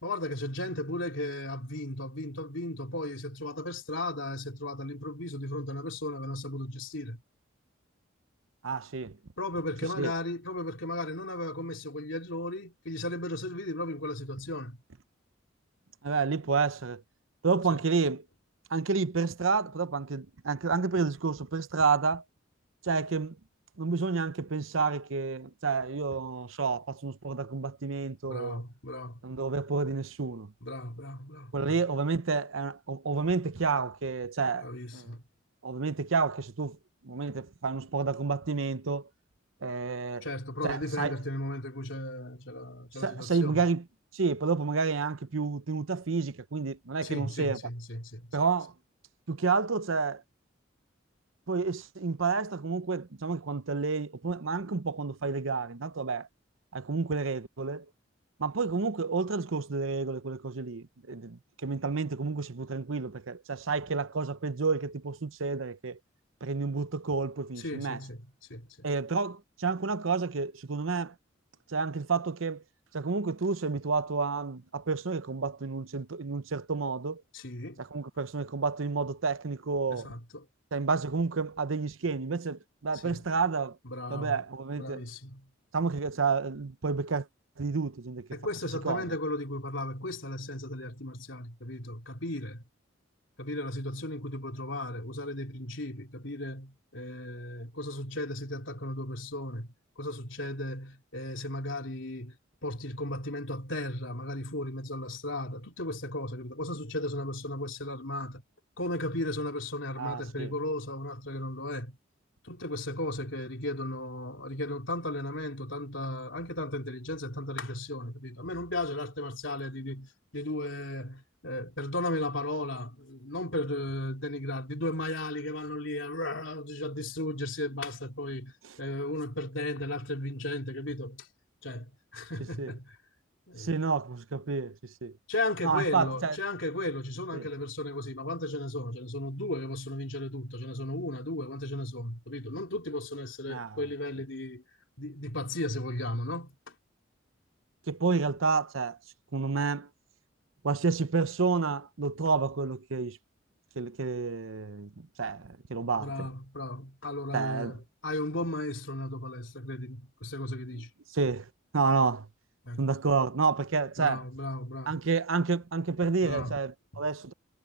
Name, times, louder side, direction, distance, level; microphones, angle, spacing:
voice 1, 0.0-7.2 9.4-14.8 17.7-17.8 28.3-29.2 30.6-31.7 34.5-35.2 40.2-43.6 47.0-48.3 67.6-68.9 77.3-77.8 79.9-80.5 82.9-83.2 83.8-84.4 84.8-85.5 88.3-92.6 93.4-102.4 102.6-108.4 108.8-112.0 112.4-131.3 131.6-133.0 133.5-133.8 135.3-144.6 145.0-146.7 156.0-160.9 162.6-162.9 164.0-165.0 166.2-166.6, left 1 dB, 70° left, 4.1 m, -35 dB
voice 2, 8.6-9.2 10.0-10.1 16.0-17.0 17.4-18.2 18.7-22.2 22.8-23.4 23.8-28.6 29.2-30.5 31.5-34.7 34.9-35.1 35.6-36.8 37.0-39.1 39.6-40.2 40.6-41.1 43.0-43.8 44.1-47.6 48.3-48.7 49.3-50.2 51.5-56.3 56.7-57.9 58.4-66.0 66.4-68.0 68.8-71.1 71.7-72.6 72.9-77.2 77.8-80.1 80.7-83.8 84.1-85.0 85.7-87.3 87.6-88.4 88.8-89.0 110.0-110.5 132.6-132.7 133.6-135.1 135.6-136.4 137.3-137.4 143.5-143.8 147.9-149.0 149.3-149.9 150.6-153.2 153.8-156.3 157.3-157.7 161.1-161.5 161.7-162.3 162.8-164.2 164.9-167.3, right 4 dB, 80° right, 0.8 m, -30 dB
head